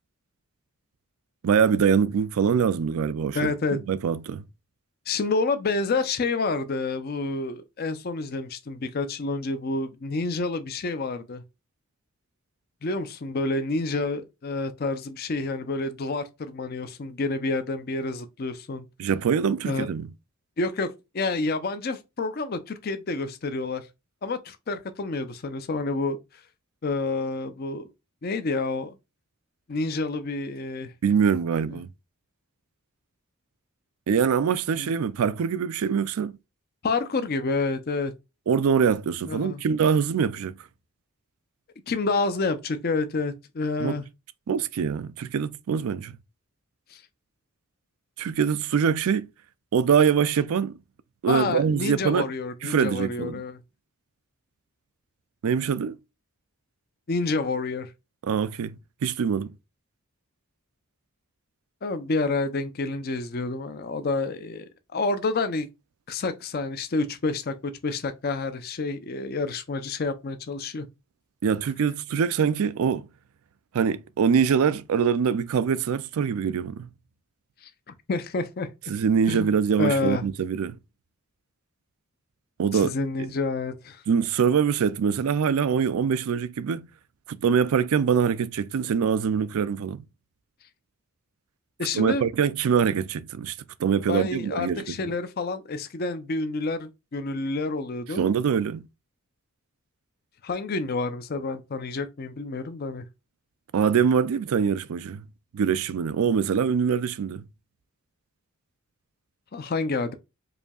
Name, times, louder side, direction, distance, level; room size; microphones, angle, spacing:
voice 1, 1.4-3.5 3.9-4.4 19.0-20.1 31.0-31.9 34.1-36.3 38.5-40.6 43.8-44.0 44.5-46.1 48.2-49.3 49.7-50.7 51.2-52.3 52.6-53.4 55.4-56.0 58.3-59.5 71.4-73.1 73.7-76.9 78.9-80.8 82.6-82.9 84.1-86.9 87.3-90.0 91.9-93.5 93.8-94.8 98.2-98.9 103.7-105.2 105.5-107.4, right 7 dB, 75° right, 0.4 m, -24 dB
voice 2, 3.3-3.8 5.1-11.4 12.8-18.9 19.7-19.9 20.6-23.9 24.2-26.2 26.8-27.9 28.2-29.0 29.7-30.9 31.7-31.8 34.7-34.9 36.8-38.1 39.3-39.6 41.9-44.0 46.9-47.0 51.3-53.6 57.1-57.9 61.8-64.6 64.9-65.7 66.1-70.9 77.6-78.7 79.3-79.5 79.8-80.2 82.7-84.0 91.8-92.3 94.1-98.3 100.4-103.1 109.5-110.1, left 3 dB, 45° left, 0.5 m, -29 dB
4.9 x 2.7 x 2.3 m
head